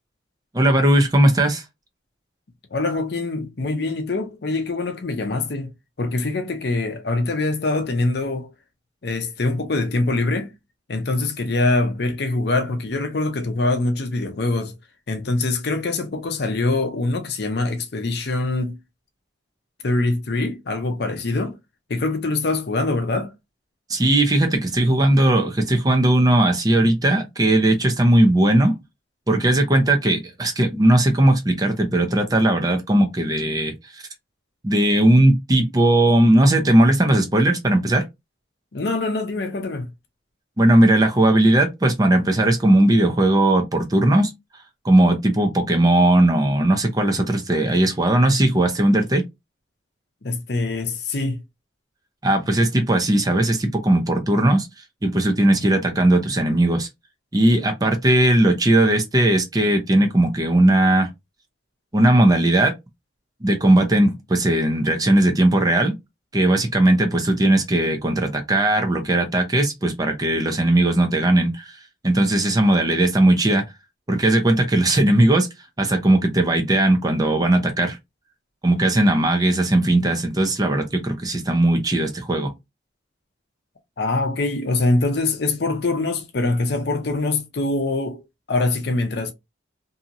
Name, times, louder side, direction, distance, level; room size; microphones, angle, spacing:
voice 1, 0.5-1.6 23.9-28.8 29.3-34.0 34.6-38.0 40.6-44.3 44.8-49.2 52.2-54.7 55.0-56.9 57.3-61.1 61.9-62.7 63.4-66.0 66.3-71.8 72.0-73.6 74.1-75.5 75.8-78.0 78.6-82.5, right 1 dB, 20° right, 0.5 m, -18 dB
voice 2, 2.7-5.7 6.0-8.5 9.0-10.5 10.9-14.7 15.1-18.8 19.8-21.6 21.9-23.3 38.7-39.9 50.2-51.4 84.0-88.2 88.5-89.3, left 2 dB, 55° left, 0.6 m, -24 dB
2.8 x 2.7 x 2.5 m
head